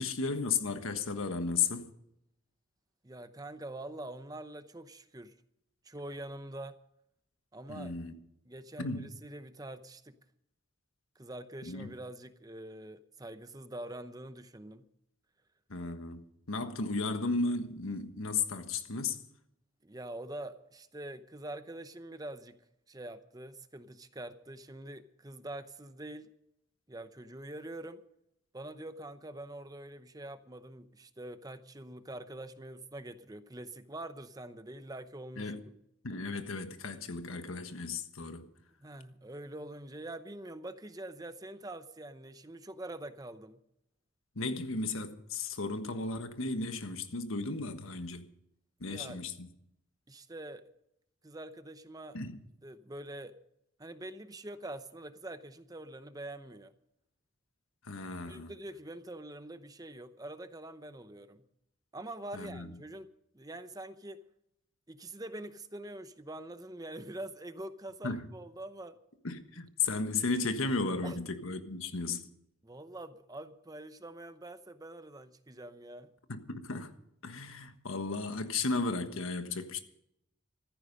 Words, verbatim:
İlişkilerin nasıl? Arkadaşlarla aran nasıl? Ya kanka valla onlarla çok şükür çoğu yanımda ama Hmm. geçen birisiyle bir tartıştık. Kız arkadaşıma birazcık e, saygısız davrandığını düşündüm. Ha, ne yaptın? Uyardın mı? N- Nasıl tartıştınız? Ya o da işte kız arkadaşım birazcık şey yaptı, sıkıntı çıkarttı. Şimdi kız da haksız değil. Ya çocuğu uyarıyorum. Bana diyor kanka ben orada öyle bir şey yapmadım. İşte kaç yıllık arkadaş mevzusuna getiriyor. Klasik vardır sende de illaki olmuştur. Evet, evet, evet. Kaç yıllık arkadaş mevzusu doğru. Heh, öyle olunca ya bilmiyorum bakacağız ya senin tavsiyen ne? Şimdi çok arada kaldım. Ne gibi mesela sorun tam olarak ne, ne yaşamıştınız? Duydum da daha önce. Ne Ya yaşamıştınız? işte kız arkadaşıma e, böyle hani belli bir şey yok aslında da kız arkadaşım tavırlarını beğenmiyor. Çocuk Ha, da diyor ki benim tavırlarımda bir şey yok. Arada kalan ben oluyorum. Ama var yani ha. çocuğun yani sanki ikisi de beni kıskanıyormuş gibi anladın mı? Yani biraz ego kasap gibi oldu ama Sen seni çekemiyorlar mı bir tek öyle düşünüyorsun? vallahi abi paylaşılamayan bense ben aradan çıkacağım ya. Vallahi akışına bırak ya yapacak bir şey.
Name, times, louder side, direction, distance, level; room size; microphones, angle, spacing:
voice 1, 0.0-1.9 7.7-8.1 8.8-9.1 11.6-11.9 15.7-19.2 35.4-35.6 36.0-38.4 44.3-48.3 48.8-49.5 52.1-52.4 57.9-58.5 62.3-62.7 68.0-68.2 69.2-72.3 76.3-76.9 77.2-79.8, left 4 dB, 90° left, 1.5 m, -34 dB
voice 2, 3.0-5.4 5.8-6.8 7.5-8.0 8.5-10.2 11.2-14.9 19.8-22.6 22.9-26.3 26.9-28.0 28.5-35.5 38.8-43.6 48.8-49.2 50.1-50.6 51.2-52.2 52.6-53.3 53.8-56.7 58.3-61.4 61.9-63.1 63.3-64.2 64.9-69.0 71.0-71.2 72.6-76.1, right 1 dB, 20° right, 0.7 m, -45 dB
15.5 x 14.0 x 5.3 m
head